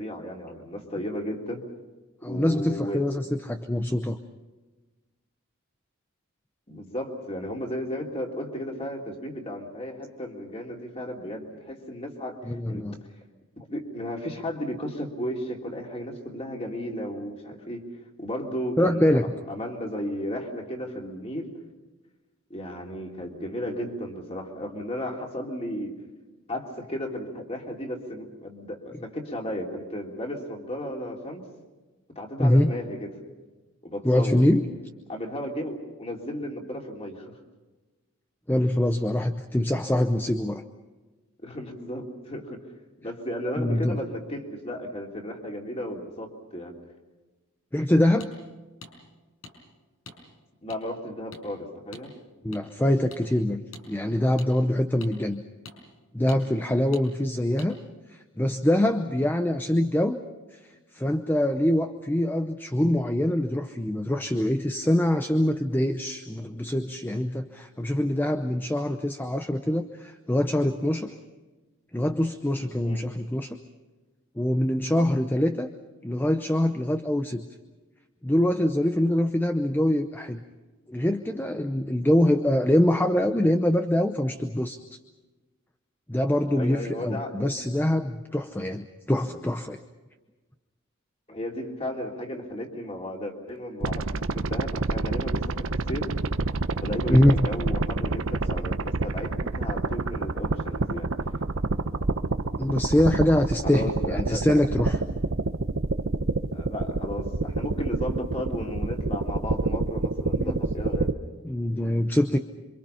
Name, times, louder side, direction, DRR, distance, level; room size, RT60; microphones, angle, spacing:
voice 1, 0.0-1.6 2.2-3.0 6.7-12.4 12.7-12.8 13.6-17.8 18.2-21.5 22.5-25.9 26.5-31.4 32.1-33.1 33.8-34.4 35.1-37.3 41.4-42.6 43.0-46.7 50.6-52.1 72.8-73.1 86.6-87.4 91.3-94.1 94.3-96.1 96.8-101.1 103.6-104.4 106.5-111.1, equal, 25° left, 1 dB, 3.2 m, -34 dB
voice 2, 2.2-4.2 12.4-13.0 18.8-19.3 32.4-32.7 34.0-34.7 38.5-40.6 43.6-44.0 47.7-48.4 52.4-55.4 56.1-57.8 58.1-60.2 60.5-60.6 60.9-71.2 71.9-73.6 74.4-75.7 76.0-77.5 78.2-80.4 80.9-85.0 86.1-89.8 97.1-97.5 102.6-105.0 110.3-110.5 111.4-112.4, left 1 dB, 10° left, 7 dB, 0.7 m, -24 dB
sound 1, 48.2-48.3 48.8-48.9 49.4-49.5 50.1-50.2 50.7-50.8 51.3-51.4 51.9-52.1 52.5-52.6 53.1-53.2 53.7-53.9 54.4-54.5 55.0-55.1 55.7-55.8 56.3-56.4 56.9-57.1 57.6-57.7, left 3 dB, 75° left, 5.1 m, -44 dB
sound 2, 93.8-111.1, right 3 dB, 65° right, 0.9 m, -27 dB
27.5 x 25.0 x 5.7 m, 1.2 s
head